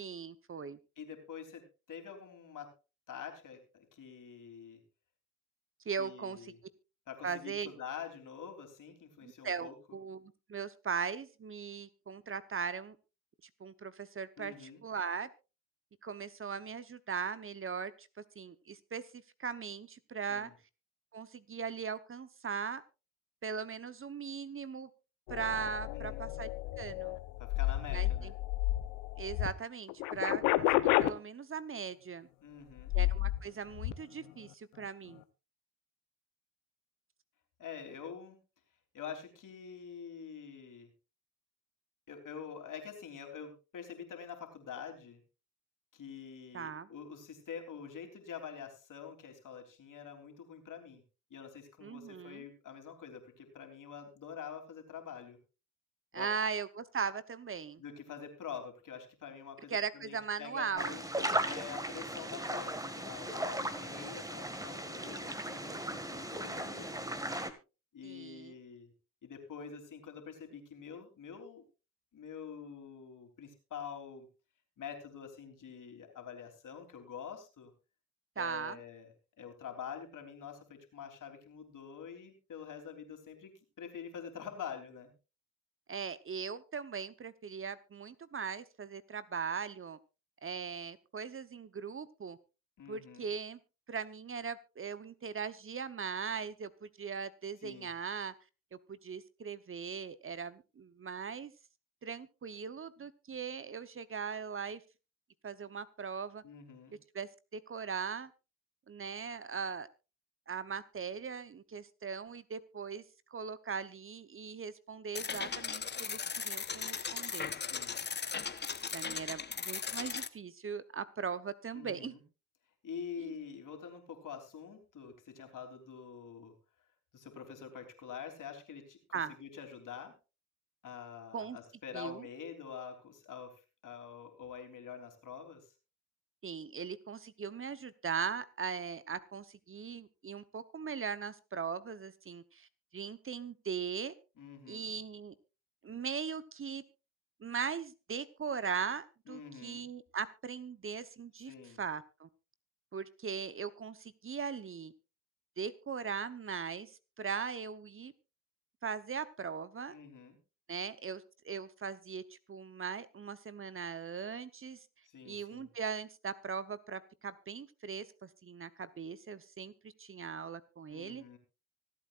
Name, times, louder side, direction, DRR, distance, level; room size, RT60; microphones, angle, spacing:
voice 1, 0.0-0.8 5.9-6.5 7.2-7.7 9.2-13.0 13.6-15.3 16.0-18.1 18.4-20.5 21.1-22.8 23.4-24.9 25.3-26.5 26.8-27.2 27.9-28.3 29.2-30.7 31.0-32.3 32.9-35.2 46.5-46.9 51.8-52.4 56.1-57.8 59.7-61.0 68.0-68.5 78.4-78.8 85.9-90.0 90.4-92.4 92.9-93.6 93.9-98.3 98.7-101.5 102.0-104.8 105.4-106.4 107.1-108.3 108.9-109.9 110.5-113.0 113.3-117.5 118.9-122.1 123.2-123.3 129.1-129.3 131.3-131.6 131.9-132.3 136.4-142.7 142.9-144.1 144.7-145.3 145.8-146.8 147.4-152.3 152.9-154.9 155.6-158.1 158.8-160.0 160.7-164.8 165.2-171.2, right 6 dB, 35° right, 15 dB, 0.9 m, -39 dB
voice 2, 1.0-1.6 1.9-2.7 3.1-4.8 6.0-6.6 7.1-9.7 14.4-14.8 20.3-20.5 25.9-26.3 27.4-28.3 32.4-32.9 37.6-38.4 38.9-40.9 42.1-45.2 45.9-51.0 51.3-55.4 56.1-56.3 57.8-67.1 67.9-68.9 69.2-71.6 72.1-74.3 74.8-77.7 78.4-79.1 79.4-85.1 92.8-93.3 97.6-97.9 106.4-107.0 117.7-118.0 121.7-122.2 122.8-126.5 127.1-130.1 130.8-135.7 144.4-144.9 149.3-149.8 151.4-151.8 159.9-160.4 165.0-165.7 170.9-171.4, left 7 dB, 60° left, 4 dB, 3.4 m, -46 dB
sound 1, 25.3-29.5 29.9-31.1 32.8-33.4 33.7-33.9, left 16 dB, 85° left, 0.9 m, -31 dB
sound 2, 60.8-67.5, right 1 dB, 10° right, 1.8 m, -37 dB
sound 3, 115.1-120.3, left 6 dB, 30° left, 1.0 m, -38 dB
25.0 x 8.5 x 2.5 m, 0.31 s
hypercardioid pair, 55°, 35 cm